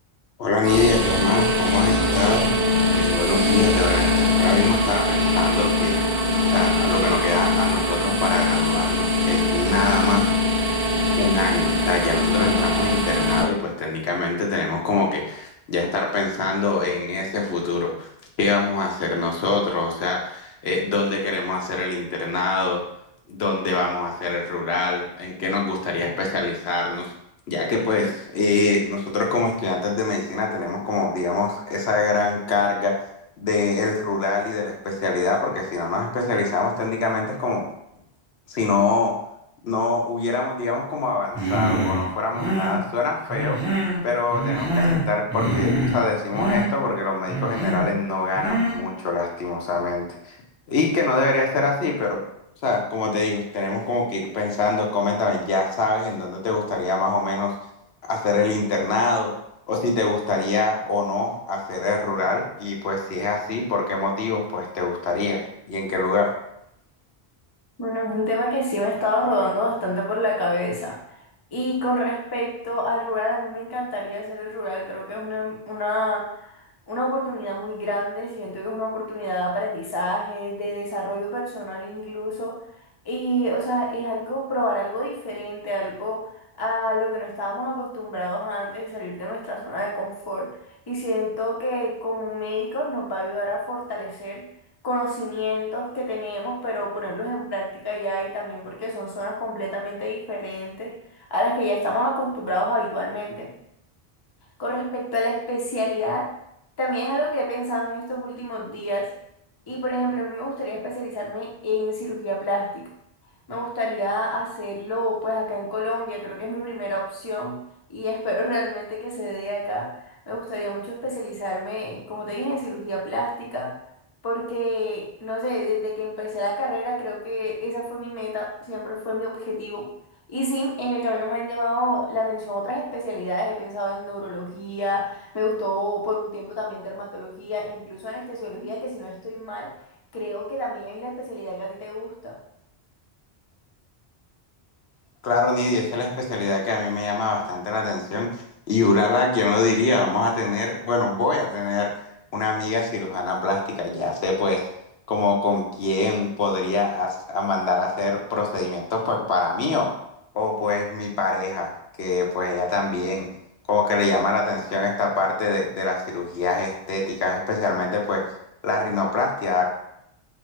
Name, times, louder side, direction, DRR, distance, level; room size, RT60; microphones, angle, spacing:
voice 1, 0.4-2.5 2.9-6.2 6.4-10.8 11.2-18.1 18.4-22.8 23.3-27.1 27.5-32.9 33.4-37.7 38.5-39.1 39.6-43.6 44.0-50.3 50.7-52.2 52.6-57.5 58.1-59.3 59.7-66.3 145.2-148.3 148.7-151.9 152.3-154.6 155.1-159.9 160.3-161.7 162.0-163.3 163.7-168.2 168.6-169.7, left 3 dB, 85° left, 0 dB, 0.9 m, -24 dB
sound 1, 0.6-13.4, left 2 dB, 75° right, 0.8 m, -21 dB
Human voice, 41.3-42.0 42.3-42.8 43.3-44.0 44.3-45.1 45.3-46.0 46.3-46.7 47.3-47.9 48.4-48.8, right 1 dB, 5° right, 0.9 m, -24 dB
voice 2, 67.8-71.2 71.5-82.6 83.0-90.6 90.9-94.5 94.8-103.5 104.6-106.3 106.8-109.1 109.7-112.9 113.5-117.6 117.9-123.8 124.2-129.9 130.3-139.7 140.1-142.4, left 1 dB, 30° left, -2 dB, 0.5 m, -28 dB
3.4 x 2.0 x 3.1 m, 0.77 s
omnidirectional pair, 1.0 m